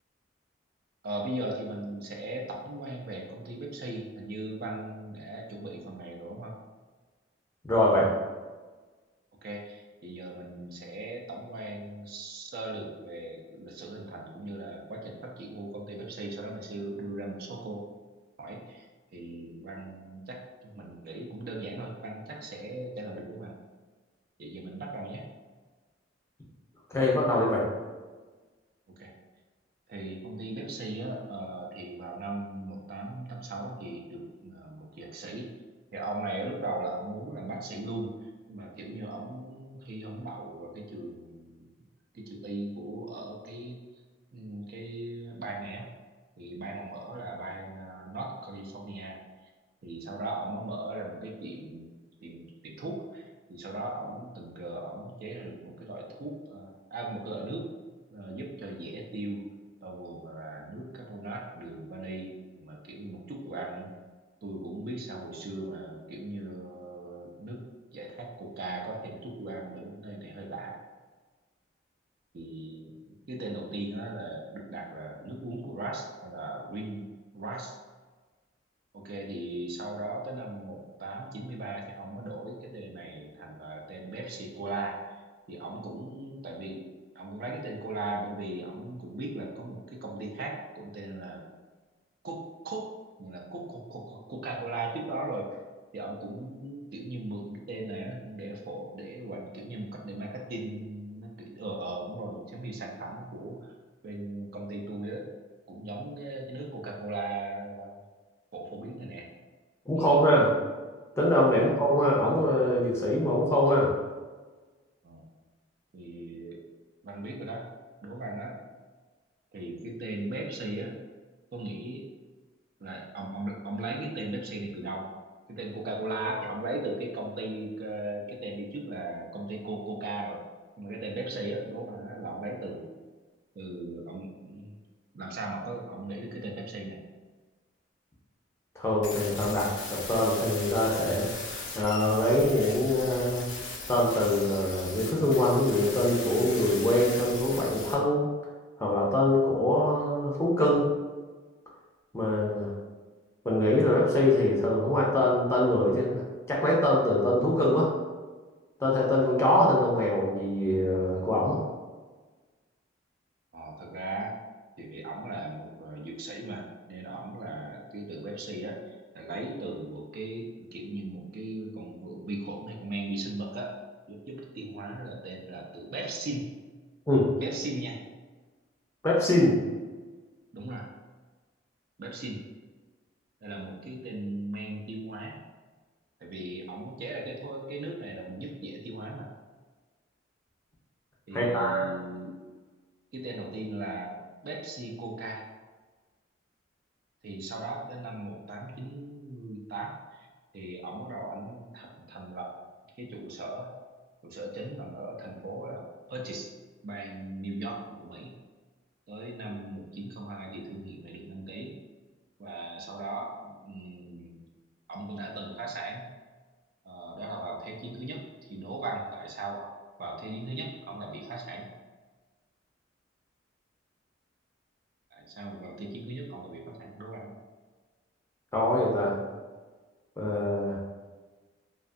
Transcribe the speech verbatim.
Ờ, Bây giờ thì mình sẽ tổng quan về công ty Pepsi. Hình như Văn đã chuẩn bị phần này rồi đúng không? Rồi bạn. Ok, thì giờ mình sẽ tổng quan sơ lược về lịch sử hình thành cũng như là quá trình phát triển của công ty Pepsi. Sau đó mình sẽ đưa ra một số câu hỏi. Thì Văn chắc mình nghĩ cũng đơn giản thôi. Văn chắc sẽ trả lời được mà. Vậy giờ mình bắt đầu nhé. Ok, bắt đầu đi bạn. Ok. Thì công ty Pepsi á, ờ, thì vào năm một tám tám sáu thì được ờ, một dược sĩ. Thì ông này lúc đầu là ông muốn làm bác sĩ luôn, nhưng mà kiểu như ông khi ông đậu vào cái trường cái trường y của ở cái ừm, cái bang này á, thì bang ông ở là bang ờ, North California. Thì sau đó ông mới mở ra một cái tiệm tiệm tiệm thuốc. Thì sau đó ông tình cờ ông chế ra được một cái loại thuốc ờ, à, một cái loại nước ờ, giúp cho dễ tiêu, bao gồm là nước carbonate, đường vani, mà kiểu như một chút đồ ăn nữa. Tôi cũng không biết sao hồi xưa mà kiểu như ờ, nước giải khát Coca có thêm chút đồ ăn nữa, nơi này hơi lạ. Thì cái tên đầu tiên đó là được đặt là nước uống của Rush hay là Green Rush. Ok, thì sau đó tới năm một tám chín ba thì ông mới đổi cái tên này thành là tên Pepsi Cola. Thì ông cũng tại vì ông cũng lấy cái tên Cola bởi vì ông cũng biết là có một cái công ty khác cũng tên là Coke Coke như là Coke Coca-Cola trước đó rồi. Thì ông cũng kiểu như mượn cái tên này á để phổ để quảng kiểu như một cách để marketing nó kiểu ờ ờ đúng rồi, giống như sản phẩm của bên công ty tôi á, cũng giống cái, cái nước Coca-Cola phổ phổ biến này nè. Cũng Ok. khôn ha. Tính là ông này cũng khôn ha. Ổng ờ, dược sĩ mà cũng khôn ha. Ờ, thì Văn biết rồi đó. Đố Văn á, thì cái tên Pepsi á có nghĩa là ông ông ông lấy cái tên Pepsi này từ đâu? Cái tên Coca-Cola á, thì ông lấy từ cái công ty cái, cái tên đi trước là công ty Co- Coca rồi. Nhưng mà cái tên Pepsi á, đố Văn á là ông lấy từ từ ông làm sao mà có ông nghĩ được cái tên Pepsi này? Thường thì người ta đặt đặt tên thì người ta sẽ ờ, lấy những ờ, tên từ ờ, những thứ xung quanh, ví dụ tên của người quen, tên của bạn thân, hoặc là tên của thú cưng. Mà mình nghĩ là Pepsi thì thường không ai tên tên người chứ, chắc lấy tên từ tên thú cưng quá. Tên hay tên con chó, tên con mèo gì, gì ờ, của ổng. Ờ, Thật ra thì vì ổng là một ờ, dược sĩ mà, nên là ổng là cái từ Pepsi á là lấy từ một cái kiểu như một cái con vi khuẩn hay con men vi sinh vật á giúp giúp tiêu hóa, là tên là từ pepsin. Ừ. Pepsin nha. Pepsin. Đúng rồi, pepsin. Đây là một cái tên men tiêu hóa, tại vì ổng chế ra cái thuốc cái nước này là giúp dễ tiêu hóa mà. Hay ta. Thì cái tên đầu tiên là Pepsi Coca. Thì sau đó đến năm một tám chín tám thì ổng bắt đầu ổng thành thành lập cái trụ sở trụ sở chính nằm ở thành phố là Purchase, bang New York của Mỹ. Tới năm một chín không hai thì thương hiệu này được đăng ký. Và sau đó ừm, ông cũng đã từng phá sản, ờ, đó là vào Thế chiến thứ nhất. Thì đố Văn tại sao vào Thế chiến thứ nhất ông lại bị phá sản? Tại sao vào Thế chiến thứ nhất ông lại bị phá sản, đố Văn? Có vậy ta. Ờ,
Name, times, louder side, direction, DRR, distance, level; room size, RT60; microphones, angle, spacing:
voice 1, 1.0-6.5 9.4-17.8 18.4-18.9 19.1-23.5 24.4-25.3 29.0-29.1 29.9-35.5 35.9-41.7 42.1-43.8 44.3-45.9 46.4-49.2 49.8-51.9 52.2-57.7 58.1-59.4 59.8-63.9 64.4-67.6 67.9-70.8 72.3-72.9 73.3-77.1 77.3-77.8 78.9-85.0 85.5-86.8 87.2-91.4 92.2-92.9 93.2-95.6 95.9-103.7 104.0-105.3 105.7-108.0 108.5-109.3 110.0-110.3 111.6-111.8 115.0-115.3 115.9-116.6 117.0-117.7 118.0-118.7 119.5-121.0 121.5-122.1 122.8-125.1 125.5-130.4 130.8-132.9 133.6-134.7 135.1-137.0 163.5-164.4 164.8-173.7 174.1-176.5 177.4-178.0 180.5-180.9 182.0-182.4 183.4-185.4 186.2-189.3 191.3-192.3 193.1-194.1 194.4-195.4 197.2-200.3 200.5-202.5 203.0-203.7 204.2-205.8 206.1-206.5 206.8-208.3 209.1-211.7 212.4-214.4 214.9-216.1 216.8-219.7 220.0-221.7 225.1-227.3, right 2 dB, 50° right, 0 dB, 0.4 m, -38 dB
voice 2, 7.6-8.1 26.9-27.7 109.9-110.5 111.2-113.9 138.8-141.3 141.8-143.5 143.9-148.3 148.8-150.9 152.1-152.7 153.4-157.9 158.8-161.6 177.1-177.3 179.0-179.6 191.3-191.9 228.5-229.2 230.2-230.8, left 1 dB, 15° left, -4 dB, 0.5 m, -24 dB
sound 1, 139.0-147.9, left 3 dB, 80° left, 0.5 m, -39 dB
2.4 x 2.3 x 2.5 m, 1.3 s
head